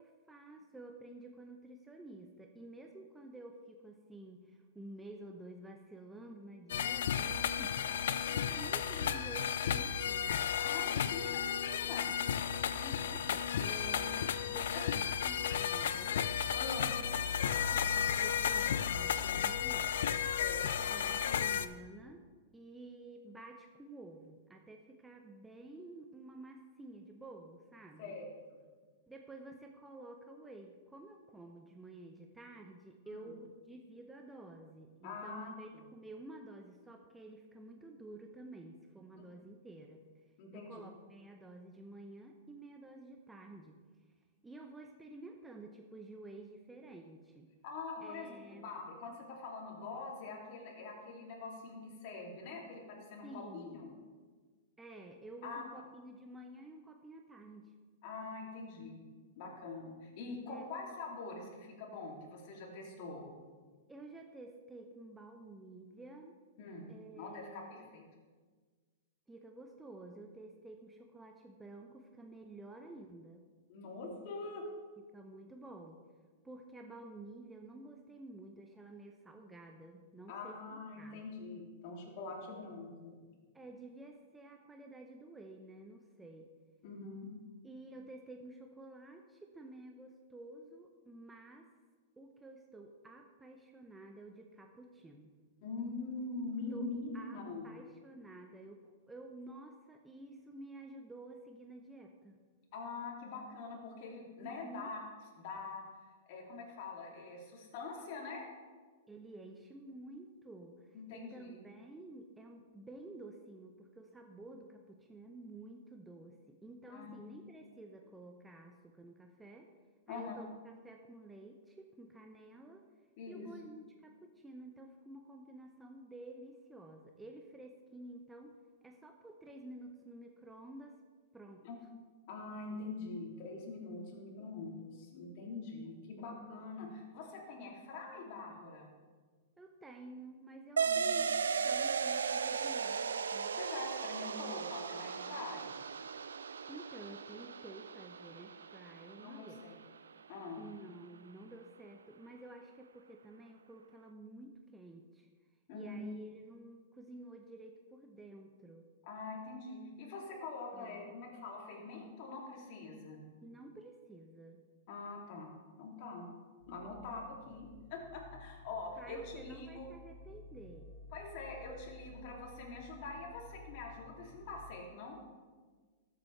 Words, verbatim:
Faço, eu aprendi com a nutricionista. E mesmo quando eu fico assim, um mês ou dois vacilando na dieta, e bate com ovo, até ficar bem uma massinha de bolo, sabe? Certo. Depois você coloca o whey. Como eu como de manhã e de tarde, eu divido a dose. Então, ah. ao invés de comer uma dose só, porque aí ele fica muito duro também, se for uma dose inteira. Entendi. Eu coloco meia dose de manhã e meia dose de tarde. E eu vou experimentando tipos de whey diferentes. Ah, por é... exemplo, Bárbara, quando você está falando dose, é aquele, é aquele negocinho que serve, né? Aquele parecendo um copinho. É, eu uso ah. um copinho de manhã e um copinho à tarde. Ah, entendi. Bacana. E com quais sabores que fica bom, que você já testou? Eu já testei com baunilha. Hum, é... Não, deve ficar perfeito. Fica gostoso. Eu testei com chocolate branco, fica melhor ainda. Nossa! Fica muito bom. Porque a baunilha eu não gostei muito, eu achei ela meio salgada. Não sei explicar. Ah, entendi. Então chocolate branco. É, devia ser a qualidade do whey, né? Não sei. Uhum. E eu testei com chocolate, também é gostoso, mas o que eu estou apaixonada é o de cappuccino. Hum, estou apaixonada. Eu, eu, nossa, e isso me ajudou a seguir na dieta. Ah, que bacana, porque ele, né, dá, dá é, como é que fala? É, sustância, né? Ele enche muito. Entendi. E também é um, bem docinho, porque o sabor do cappuccino é muito doce. Então, ah. assim, nem precisa colocar açúcar no café. Aí eu tomo café com leite, com canela Isso. e o bolinho de cappuccino. Então, fica uma combinação deliciosa. Ele fresquinho, então, é só por três minutos no micro-ondas, pronto. Ah, entendi. Três minutos no micro-ondas. Entendi. Que bacana. Você tem airfry, Bárbara? Eu tenho, mas eu não Você já experimentou fazer airfry? Então, eu tentei fazer airfry. Não deu certo. Ah. Não, não deu certo. Mas eu acho que é porque também eu coloquei ela muito quente. Uhum. E aí ele não cozinhou direito por dentro. Ah, entendi. E você coloca, é, como é que fala, fermento ou não precisa? Não precisa. Ah, tá. Então tá. Anotado aqui. Ó, Pai, eu te ligo. Não vai se arrepender. Pois é, eu te ligo pra você me ajudar e é você que me ajuda, porque isso não tá certo, não?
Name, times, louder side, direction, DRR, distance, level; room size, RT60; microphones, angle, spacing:
voice 1, 0.0-7.8 8.1-10.4 12.7-16.2 17.7-20.0 20.6-22.2 22.5-28.2 29.1-40.1 40.5-43.8 44.4-47.5 48.0-48.7 53.2-54.0 54.8-57.7 60.5-60.7 63.9-66.4 66.9-67.8 69.3-73.5 75.1-76.0 76.4-81.2 82.5-82.6 83.5-86.5 87.6-91.7 92.2-95.3 96.7-102.4 104.4-104.9 109.1-119.7 120.1-122.8 123.3-128.5 128.8-131.0 131.3-131.7 139.6-143.6 146.7-149.6 150.6-155.3 155.7-158.9 160.7-161.1 163.4-164.7 169.0-171.0, right 2 dB, 10° right, 3 dB, 0.8 m, -51 dB
sound 1, 6.7-21.7, left 8 dB, 70° left, 0.4 m, -33 dB
voice 2, 10.6-12.1 16.5-17.0 20.4-20.7 28.0-28.2 33.1-33.3 35.0-35.5 39.2-39.3 40.4-40.7 47.6-53.9 55.4-55.6 58.0-59.0 59.4-63.2 66.6-68.0 73.7-74.7 80.3-83.1 86.8-87.3 95.6-97.7 102.7-105.0 105.4-105.8 106.3-108.4 110.9-111.6 116.9-117.4 120.1-120.4 123.2-123.5 131.6-131.8 132.3-138.9 140.8-141.2 143.5-145.7 149.2-149.8 150.3-150.6 155.7-156.0 159.0-163.2 164.9-165.5 165.8-166.3 166.7-169.9 171.1-175.2, left 3 dB, 50° left, -1 dB, 2.6 m, -44 dB
sound 2, 140.8-149.8, right 6 dB, 85° right, 0.3 m, -36 dB
sound 3, 166.6-174.7, left 1 dB, 50° right, 1.7 m, -54 dB
13.0 x 7.8 x 3.3 m, 1.5 s
hypercardioid pair, 110°, 0 cm